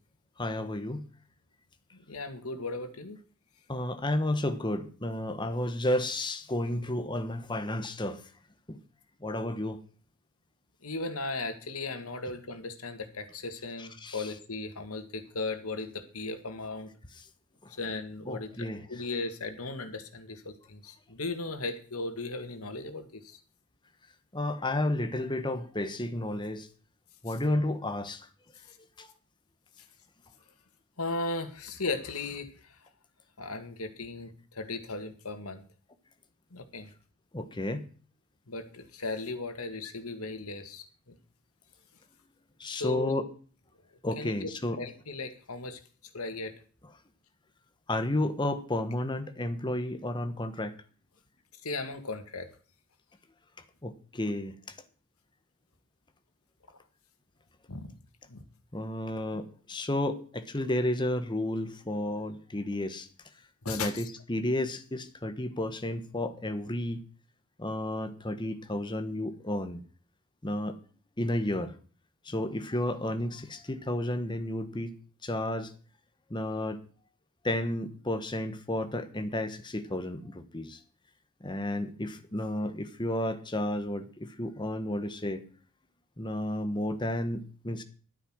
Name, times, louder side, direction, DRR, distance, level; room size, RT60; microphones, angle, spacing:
voice 1, 0.4-1.1 3.7-8.3 8.7-8.8 9.2-9.8 13.8-14.3 17.6-17.7 18.2-18.8 24.3-26.7 27.2-28.3 29.0-29.1 37.3-37.9 42.6-43.2 44.0-44.8 47.9-50.7 53.8-54.7 58.7-63.1 63.7-67.0 67.6-69.8 70.4-70.8 71.2-71.7 72.2-74.9 75.2-75.7 76.3-76.8 77.4-80.8 81.4-85.4 86.2-87.8, left 1 dB, 20° left, 9 dB, 1.2 m, -32 dB
voice 2, 1.9-3.2 10.8-16.9 17.7-23.4 28.7-28.8 31.0-32.8 33.4-35.6 36.5-36.9 38.5-41.2 42.7-43.2 44.2-45.8 46.1-46.5 51.6-52.5 57.7-57.9 58.3-58.4 63.6-64.1, left 3 dB, 85° left, 8 dB, 2.0 m, -37 dB
11.5 x 9.5 x 6.3 m, 0.40 s
head